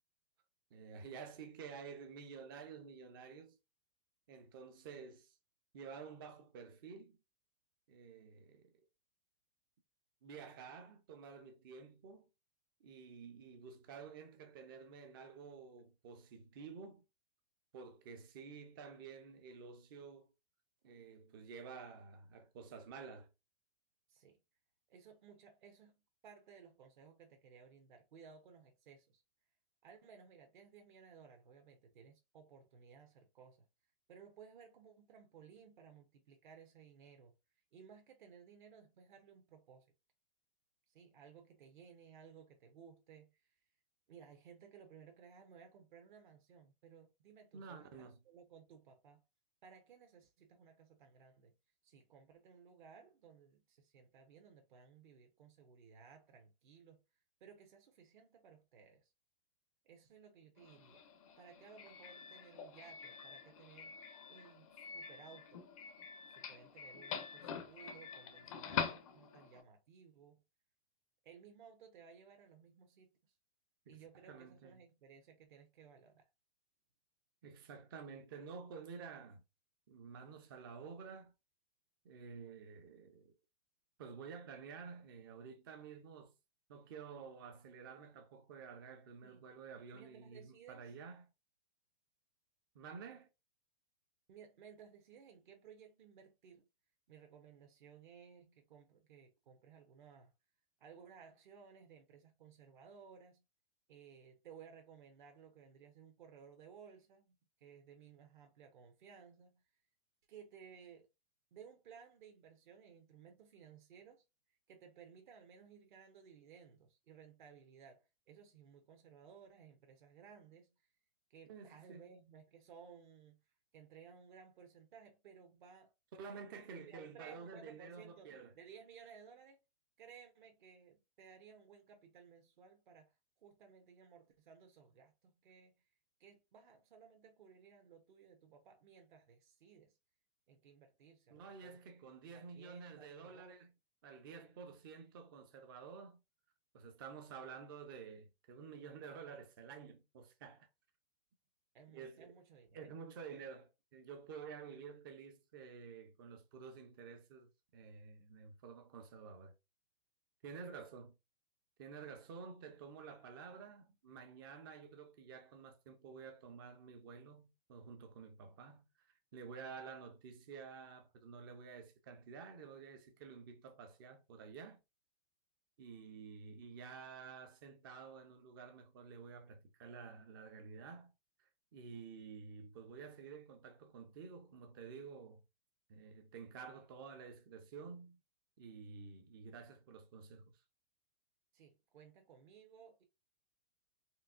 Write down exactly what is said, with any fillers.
Eh, allá sí que hay millonarios, millonarios. Entonces, llevar un bajo perfil, eh, viajar, tomar mi tiempo y, y buscar entretenerme en algo positivo, porque sí también el ocio eh, pues lleva a, a cosas malas. Sí, eso, mucha, eso es parte de los consejos que te quería brindar. Cuidado con los excesos. Al menos, mira, tienes diez millones de dólares, obviamente, tienes oportunidad de hacer cosas, pero lo puedes ver como un trampolín para multiplicar ese dinero. Y más que tener dinero, después darle un propósito, ¿sí? Algo que te llene, algo que te guste. Mira, hay gente que lo primero que le da es, me voy a comprar una mansión, pero dime tú, si No, no, vives no. solo con tu papá, ¿para qué necesitas una casa tan grande? Sí, cómprate un lugar donde se sienta bien, donde puedan vivir con seguridad, tranquilos, pero que sea suficiente para ustedes. Eso es lo que yo te diría. ¿Para qué a lo mejor tener un yate? ¿Para qué tener un superauto? Si pueden tener un auto seguro, convencional, no tan llamativo. El mismo auto te va a llevar a los mismos sitios. Y yo creo que esas son las Exactamente. experiencias que tienes que valorar. Exactamente. No, pues mira, manos a la obra. eh, pues voy a planear. eh, ahorita mismo s- no quiero acelerarme tampoco de agarrar el primer Sí. vuelo de avión y Mientras ir para decides, allá. ¿Mande? mie- mientras decides en qué proyecto invertir, mi recomendación es que, comp- que compres algunas, algunas acciones de empresas conservadoras. Eh, te voy a recomendar lo que vendría a ser un corredor de bolsa, que es de mi más amplia confianza, que te dé un plan de inversión en instrumentos financieros que te permitan al menos ir ganando dividendos y rentabilidad. Eso sí, muy conservadoras, empresas grandes, que Sí, sí, tal sí. vez no es que son, que entregan un gran porcentaje, pero va, Solamente que si el, que te el entregan un valor del cuatro por dinero no ciento pierda. de diez millones de dólares, créeme que te daría un buen capital mensual para justamente ir amortizando esos gastos que, que vas a solamente cubrirían lo tuyo y de tu papá mientras decides en qué invertirse. A lo No, y es mejor que con diez una millones tienda, de un negocio. dólares al diez por ciento conservador, pues estamos hablando de, de un millón de dólares al año. O sea, Es, mu- es, es mucho es dinero. mucho dinero. Yo podría vivir feliz eh, con los puros intereses eh, en forma conservadora. Tienes razón, tienes razón, te tomo la palabra. Mañana yo creo que ya con más tiempo voy a tomar mi vuelo eh, junto con mi papá. Le voy a dar la noticia, pero no le voy a decir cantidad, le voy a decir que lo invito a pasear por allá y, y ya sentado en un lugar mejor le voy a platicar la, la realidad. Y pues voy a seguir en contacto contigo, como te digo, eh, te encargo toda la discreción y, y gracias por los consejos. Sí, cuenta conmigo.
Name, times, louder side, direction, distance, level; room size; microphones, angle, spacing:
voice 1, 0.7-3.6 4.3-5.3 5.7-7.2 7.9-8.8 10.2-12.3 12.8-17.0 17.7-20.3 20.8-23.3 47.5-48.2 73.9-74.8 77.4-79.4 79.9-81.3 82.0-83.3 84.0-86.3 86.7-91.3 92.7-93.3 121.5-122.1 126.2-128.5 141.3-143.7 144.0-146.2 146.7-150.7 151.9-152.3 152.7-159.5 160.4-161.1 161.8-169.1 169.3-174.8 175.8-181.1 181.7-185.4 185.9-188.2 188.6-190.6, right 5 dB, 20° right, 0.5 m, -51 dB
voice 2, 24.1-24.4 24.9-25.9 26.2-29.2 29.8-33.7 34.1-37.3 37.7-39.9 40.9-43.6 44.1-49.2 49.6-51.5 51.8-57.0 57.4-59.1 59.8-64.0 64.3-65.7 66.3-70.4 71.2-73.3 73.9-76.3 89.2-89.4 89.9-90.9 94.3-96.6 97.1-100.3 100.8-103.4 103.9-107.4 107.6-109.6 110.3-111.1 111.5-114.2 114.7-120.7 121.3-123.4 123.7-125.9 126.8-129.6 130.0-133.1 133.4-135.7 136.2-140.0 140.5-141.8 142.3-143.7 151.7-153.0 191.5-193.0, right 7 dB, 50° right, 0.9 m, -59 dB
Doorbell, 60.6-69.6, left 7 dB, 35° left, 0.5 m, -46 dB
4.4 x 3.5 x 2.4 m
hypercardioid pair, 165°, 31 cm